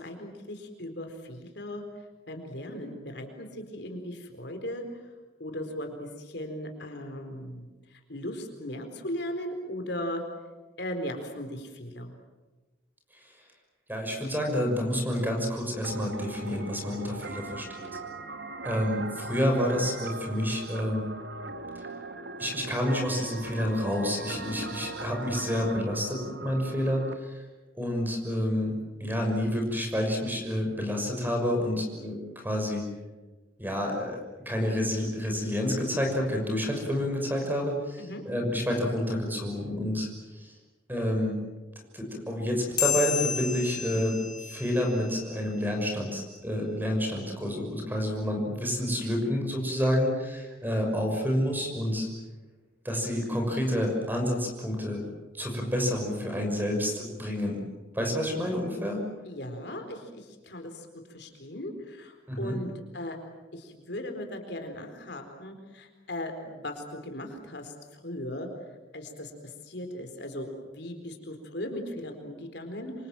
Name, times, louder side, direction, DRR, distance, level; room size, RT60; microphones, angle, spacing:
voice 1, 0.0-1.8 2.3-4.8 5.4-10.2 10.8-12.1 38.0-38.2 59.3-63.2 63.5-68.5 68.9-72.9, left 1 dB, 65° left, 5 dB, 4.3 m, -38 dB
voice 2, 13.9-18.0 18.6-21.1 21.7-21.8 22.4-27.4 27.7-32.2 32.4-32.8 33.6-34.2 34.4-40.5 40.9-41.4 41.9-52.1 52.8-55.1 55.3-57.6 57.9-59.0 62.3-62.6, equal, 10° right, 2 dB, 6.3 m, -29 dB
sound 1, 15.8-27.1, right 2 dB, 85° right, 1.9 m, -40 dB
sound 2, 42.8-45.6, left 9 dB, 25° left, 3.7 m, -32 dB
27.0 x 26.0 x 7.7 m, 1.2 s
head